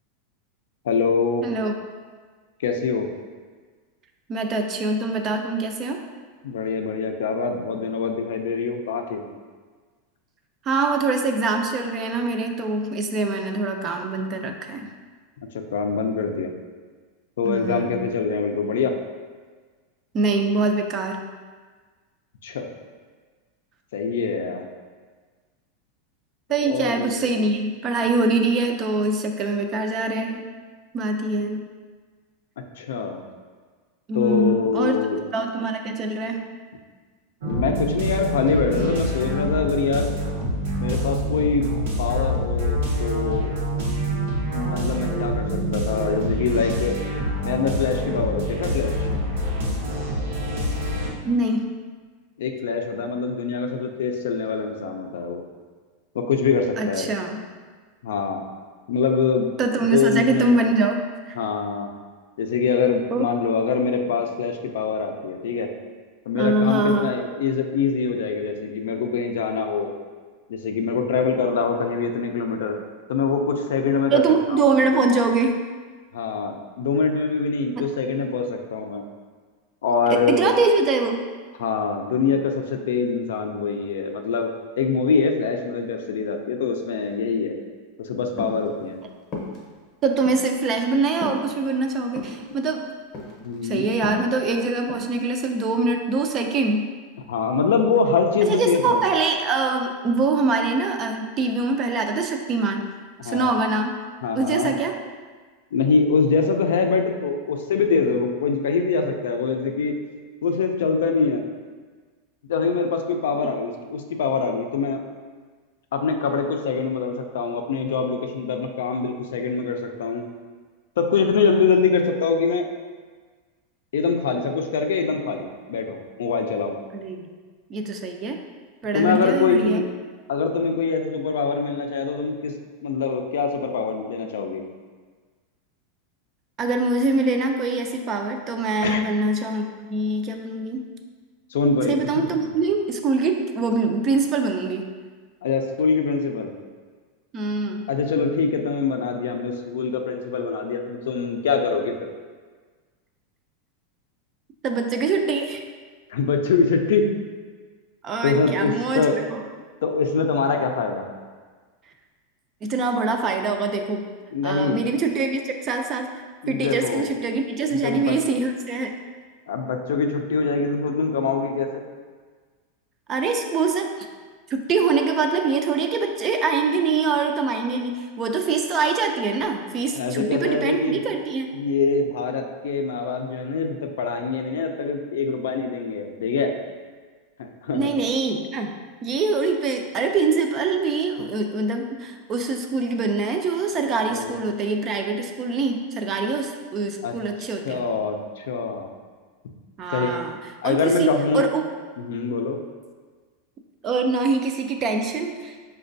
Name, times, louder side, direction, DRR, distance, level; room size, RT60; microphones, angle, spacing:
voice 1, 0.9-1.4 2.6-3.1 6.4-9.3 15.7-16.5 17.4-18.9 22.4-22.6 23.9-24.7 26.6-27.4 32.8-33.2 34.1-35.2 37.5-40.1 40.8-41.7 42.0-43.5 44.5-47.0 47.4-49.1 52.4-55.5 56.1-57.1 58.0-58.4 58.9-59.5 59.8-60.6 61.4-61.9 62.4-65.7 66.3-69.9 70.5-72.8 73.1-74.2 74.5-74.6 76.1-79.0 79.8-80.5 81.6-84.5 84.8-87.5 88.0-89.0 93.4-93.9 97.3-99.0 103.2-103.5 104.2-104.8 105.7-110.0 110.4-111.4 112.5-115.0 115.9-120.2 121.0-122.7 123.9-126.8 128.9-129.8 130.3-132.5 132.8-134.7 138.8-139.0 141.5-142.2 145.4-146.5 147.9-152.1 156.1-157.1 158.2-159.2 159.8-161.1 164.3-164.8 166.4-167.1 167.7-168.2 169.5-171.8 179.9-181.0 181.5-186.5 187.4-187.9 194.1-194.4 197.0-197.1 197.6-198.9 199.9-200.2 200.6-201.5 202.0-202.6, left 5 dB, 90° left, 5 dB, 0.3 m, -24 dB
voice 2, 1.4-1.7 4.3-6.0 10.7-14.9 17.4-18.0 20.1-21.3 26.5-30.4 30.9-31.6 34.1-35.0 35.3-36.6 51.2-51.7 56.8-57.4 59.6-61.4 63.1-63.3 66.4-67.2 74.1-75.6 77.8-77.9 80.1-81.2 90.0-92.9 93.6-96.9 98.4-102.9 103.2-104.0 104.3-105.0 126.9-127.3 127.7-128.4 128.8-129.8 136.6-140.8 141.9-144.9 147.3-147.9 154.6-155.6 158.0-159.4 162.6-164.1 164.4-166.1 166.5-168.9 173.1-173.9 174.5-181.5 187.7-197.8 199.8-200.4 200.6-201.6 203.8-205.6, right 3 dB, 30° right, 4 dB, 0.3 m, -24 dB
sound 1, 37.4-51.1, equal, 85° right, 0.9 m, -26 dB
sound 2, 88.4-88.7 89.3-89.6 90.2-90.4 91.2-91.4 92.1-92.4 93.1-93.6 93.8-94.3 94.9-95.1, left 2 dB, 30° left, 0.7 m, -32 dB
4.9 x 2.2 x 2.6 m, 1.5 s
supercardioid pair, 145°, 0 cm